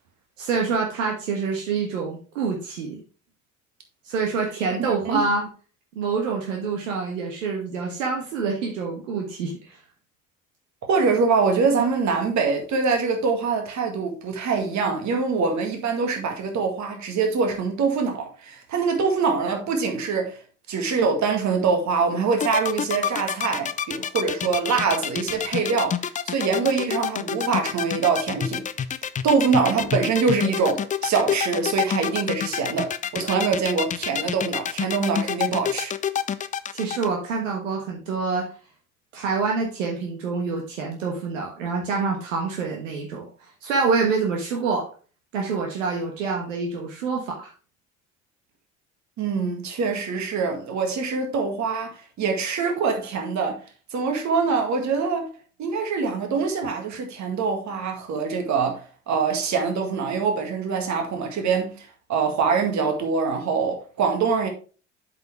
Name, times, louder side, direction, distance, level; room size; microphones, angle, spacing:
voice 1, 0.4-3.0 4.0-5.5 5.9-9.8 36.7-38.5 39.1-44.8 45.3-47.5, right 4 dB, 75° right, 1.4 m, -26 dB
voice 2, 10.9-20.4 20.7-28.7 29.2-35.9 49.2-53.6 53.9-55.3 55.6-64.5, right 5 dB, 45° right, 2.0 m, -24 dB
sound 1, 22.3-37.1, left 8 dB, 20° left, 0.4 m, -27 dB
7.6 x 5.3 x 3.4 m
figure-of-eight pair, 60°, 38 cm